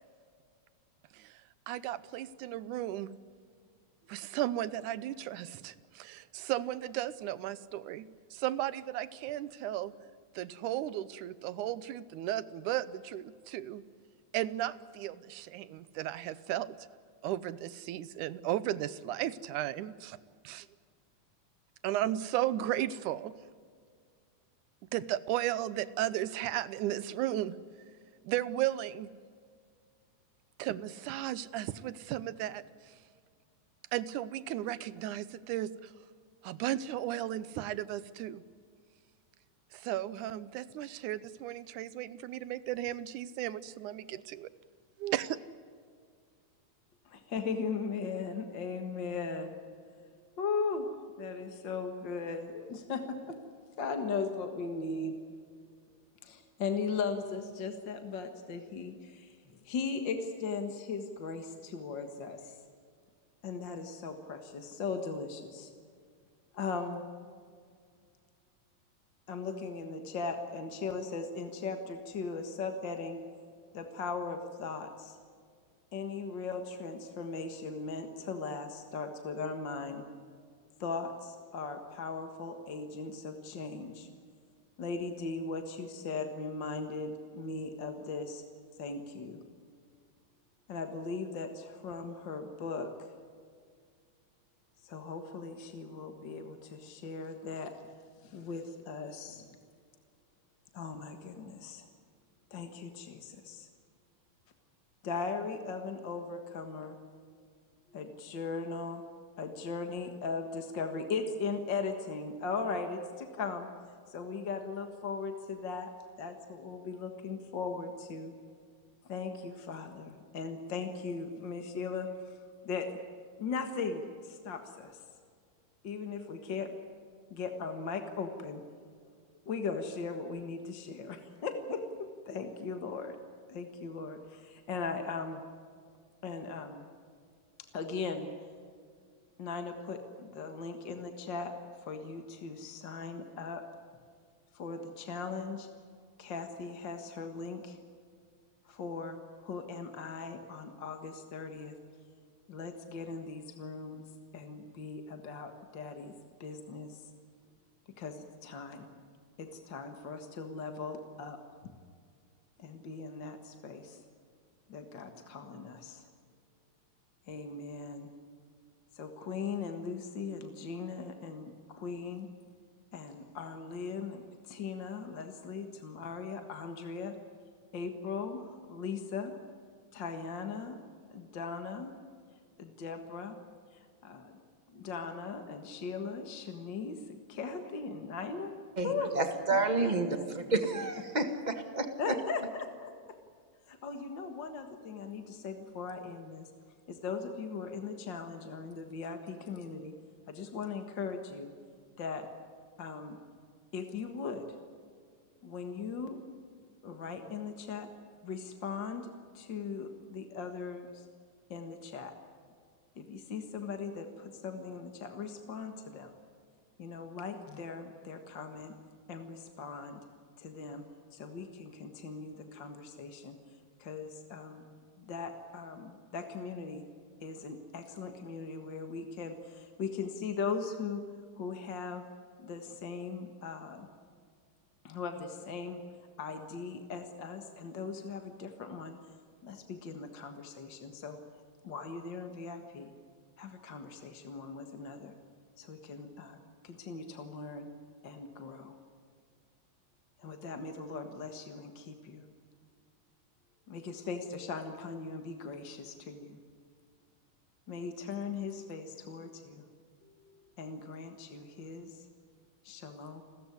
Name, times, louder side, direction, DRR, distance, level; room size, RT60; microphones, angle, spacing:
voice 1, 1.7-3.1 4.1-9.9 10.4-13.8 14.3-16.8 17.2-20.2 20.4-20.7 21.8-23.3 24.9-27.6 28.2-29.1 30.6-33.0 33.9-35.9 36.4-38.4 39.7-44.5 45.0-45.4, right 13 dB, 80° right, 17 dB, 2.2 m, -35 dB
voice 2, 47.1-49.5 50.4-50.9 51.2-53.4 53.8-55.1 56.2-62.6 63.4-65.7 66.5-67.0 69.3-73.2 73.7-75.2 75.9-80.0 80.8-84.1 84.8-88.4 88.8-89.4 90.7-92.9 94.8-97.7 98.2-99.5 100.7-101.9 102.5-103.7 105.0-107.0 107.9-109.0 109.4-113.7 114.1-115.9 116.2-118.3 119.1-122.4 122.6-122.9 123.4-125.0 125.8-126.7 127.3-128.6 129.5-133.2 133.5-135.4 136.2-136.8 137.7-138.3 139.4-141.5 141.8-143.6 144.5-145.7 146.2-147.8 148.7-151.7 152.5-154.1 154.3-156.1 156.4-157.0 158.0-158.9 159.4-161.7 162.6-164.0 164.7-166.0 167.3-168.1 168.9-172.3 172.9-177.2 177.7-179.3 179.9-180.8 181.1-181.9 182.6-183.3 184.0-184.3 184.7-188.5 188.8-189.1 189.5-190.2 192.0-192.9 193.7-196.5 196.9-199.9 200.3-201.5 202.0-202.3 202.8-203.2 203.7-204.5 205.4-206.2 206.8-207.9 208.2-211.0 211.5-212.1 213.0-216.1 216.8-218.7 219.1-220.0 220.4-220.8 221.1-223.4 223.8-224.7 225.0-226.8 227.2-231.0 231.4-232.0 232.4-233.9 234.8-235.8 236.2-238.9 239.4-241.2 241.6-242.9 243.4-245.1 245.6-246.4 246.6-247.7 248.0-248.8 250.2-252.2 253.7-256.4 257.7-259.6 260.0-260.2 260.6-262.0 262.6-263.2, left 4 dB, 45° left, 6 dB, 1.8 m, -38 dB
voice 3, 188.8-191.9, right 3 dB, 20° right, 7 dB, 1.2 m, -30 dB
30.0 x 14.0 x 9.7 m, 2.1 s
omnidirectional pair, 3.6 m